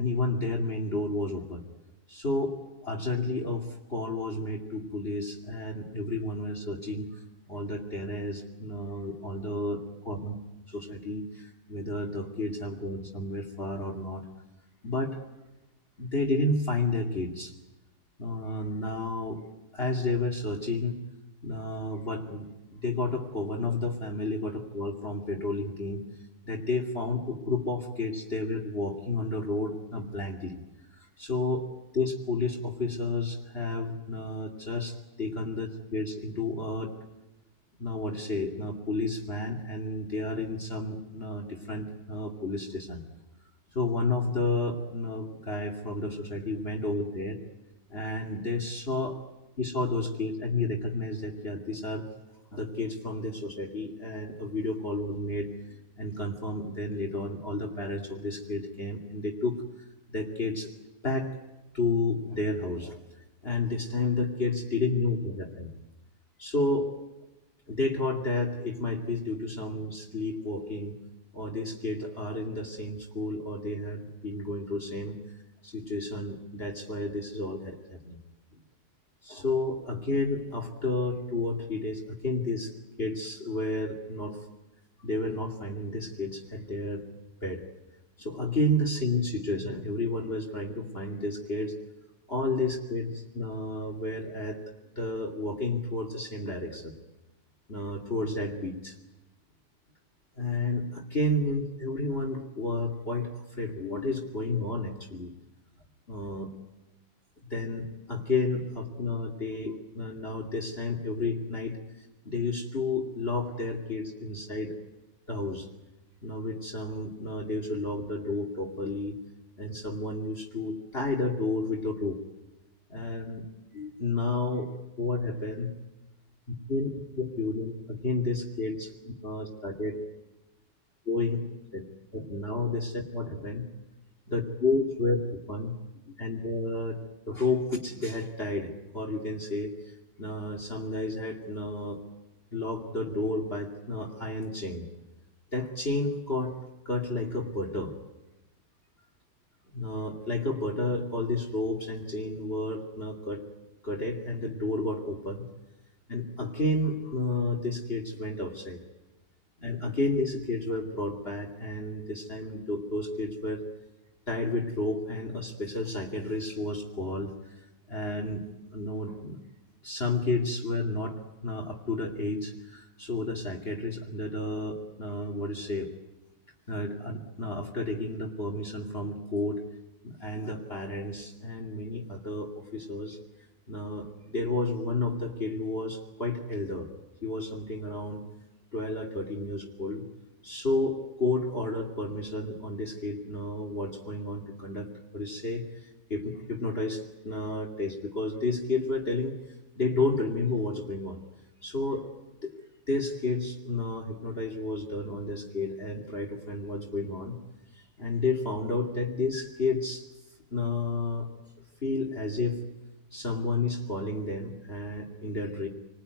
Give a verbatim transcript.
and even their main door was open. So urgently a f- call was made to police, and everyone was searching all the terrace, uh, all the corner society, whether the kids have gone somewhere far or not. But they didn't find their kids. Uh, now, as they were searching, uh, but they got a call, one of the family got a call from patrolling team that they found a group of kids. They were walking on the road uh, blankly. So these police officers have uh, just taken the kids into a now what to say now police van, and they are in some uh, different uh, police station. So one of the uh, guy from the society went over there, and they saw he saw those kids, and he recognized that yeah, these are the kids from their society, and a video call was made and confirmed. Then later on, all the parents of this kid came, and they took their kids back to their house. And this time the kids didn't know what happened. So they thought that it might be due to some sleepwalking, or these kids are in the same school, or they have been going through same situation. That's why this is all ha- happening. So again, after two or three days, again these kids were not, they were not finding these kids at their bed. So again the same situation. Everyone was trying to find these kids. All these kids uh, were at the walking towards the same direction, uh, towards that beach. And again, means everyone were quite afraid what is going on actually. Uh, then again, up, uh, they uh, now this time every night they used to lock their kids inside the house. Now with some, uh, they used to lock the door properly, and someone used to tie the door with a rope. And now what happened? Again, the students, again these kids uh, started going outside. But now this time what happened? The doors were open, and the rope which they had tied, or you can say, uh, some guys had uh, locked the door by uh, iron chain. That chain got cut like a butter. Uh, like a butter, all these ropes and chain were uh, cut, cut it, and the door got open. And again, uh, these kids went outside. And again, these kids were brought back, and this time tho- those kids were tied with rope, and a special psychiatrist was called. And you know, some kids were not uh, up to the age, so the psychiatrist under the uh, what do you say uh, uh, after taking the permission from court and the parents and many other officers. Now, there was one of the kid who was quite elder. He was something around twelve or thirteen years old. So court ordered permission on this kid now what's going on to conduct what is say hyp- hypnotized uh, test, because these kids were telling they don't remember what's going on. So th- this kids uh, hypnotize was done on this kid and try to find what's going on, and they found out that these kids uh, feel as if someone is calling them uh, in their dream.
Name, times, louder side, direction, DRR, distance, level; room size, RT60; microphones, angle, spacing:
voice 1, 0.0-1.6 2.1-2.6 2.8-10.3 10.7-14.3 14.8-15.2 16.0-17.5 18.2-19.4 19.7-21.0 21.4-22.5 22.7-26.0 26.4-30.6 31.2-31.7 31.9-36.9 37.8-43.0 43.7-47.4 47.9-49.2 49.6-52.1 52.5-59.6 60.1-60.7 61.0-61.3 61.7-63.0 63.4-65.7 66.4-66.9 67.7-70.9 71.3-75.2 75.6-78.2 79.2-82.7 83.0-84.5 85.0-87.0 87.4-87.6 88.2-91.7 92.3-94.6 95.0-96.9 97.7-99.0 100.4-105.3 106.1-106.5 107.5-111.8 112.2-114.8 115.3-115.7 116.2-119.2 119.6-122.2 122.9-123.4 123.7-124.7 125.0-125.7 126.7-130.0 131.1-131.4 131.7-131.9 132.1-133.7 134.3-135.2 135.5-135.8 136.2-137.0 137.3-139.9 140.2-142.0 142.5-144.9 145.5-146.6 146.9-147.9 149.7-153.4 153.8-155.5 156.1-158.8 159.6-163.6 164.3-167.3 167.9-168.4 168.7-169.4 169.8-175.9 176.7-179.6 180.0-183.2 183.7-186.9 187.2-188.2 188.7-190.1 190.4-194.9 195.1-199.4 199.8-201.2 201.6-202.1 202.4-202.5 202.9-207.4 207.7-210.0 210.5-211.3 211.8-212.6 213.1-215.7, left 2 dB, 40° left, 2 dB, 2.7 m, -31 dB
28.5 x 21.0 x 9.5 m, 1.1 s
omnidirectional pair, 1.6 m